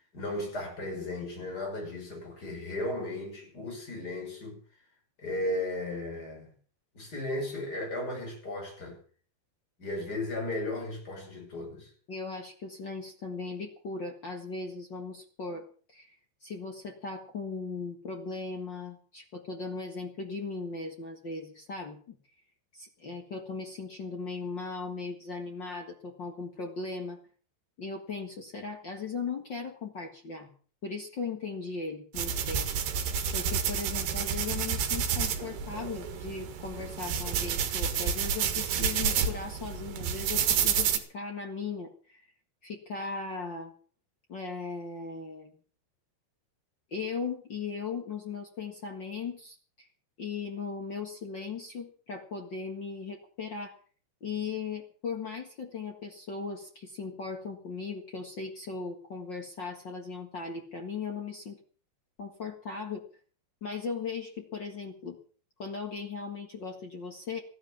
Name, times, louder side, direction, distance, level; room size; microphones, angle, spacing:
voice 1, 0.1-4.6 5.2-6.5 6.9-9.0 9.8-11.9, left 1 dB, 20° left, 6.0 m, -35 dB
voice 2, 12.1-22.2 22.7-27.2 27.8-30.5 30.8-32.7 33.3-42.2 42.6-43.7 44.3-45.6 46.9-49.9 50.2-53.7 54.2-61.6 62.2-63.0 63.6-65.2 65.6-67.4, left 4 dB, 65° left, 1.1 m, -38 dB
sound 1, 32.2-41.0, right 7 dB, 70° right, 3.6 m, -30 dB
15.5 x 11.5 x 7.2 m
omnidirectional pair, 4.9 m